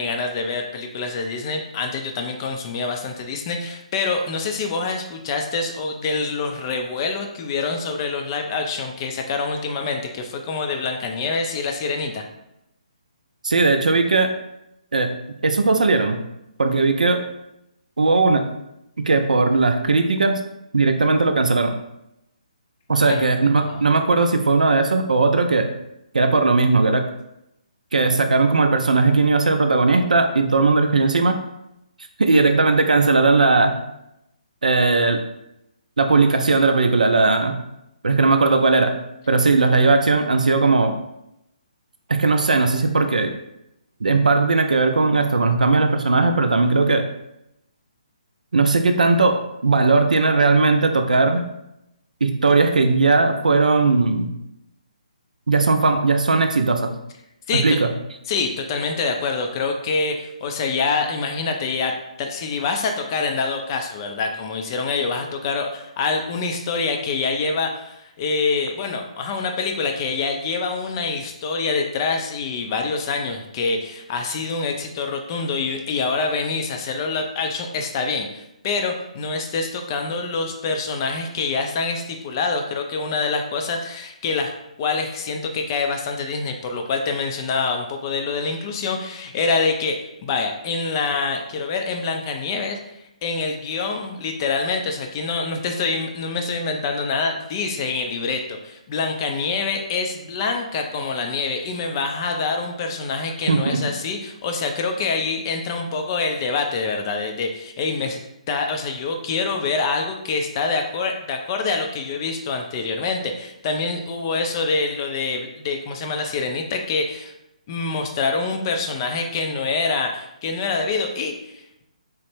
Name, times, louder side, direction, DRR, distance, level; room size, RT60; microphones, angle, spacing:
voice 1, 0.0-12.2 23.0-23.3 23.7-23.8 57.5-57.8 58.3-84.5 84.8-92.8 93.2-117.3 117.7-121.8, left 4 dB, 30° left, 4 dB, 0.4 m, -26 dB
voice 2, 13.4-14.3 14.9-15.1 15.4-16.2 16.6-17.2 18.0-18.4 19.0-20.4 20.7-21.8 22.9-25.7 26.1-27.0 27.9-31.4 32.2-33.8 34.6-35.2 36.0-37.6 38.0-38.9 39.3-40.9 42.1-43.3 44.0-47.1 48.5-51.4 52.2-54.3 55.5-56.9 57.6-57.9 103.5-103.8, right 3 dB, 75° right, 6 dB, 0.4 m, -18 dB
3.0 x 2.1 x 3.1 m, 0.85 s
figure-of-eight pair, 140°, 4 cm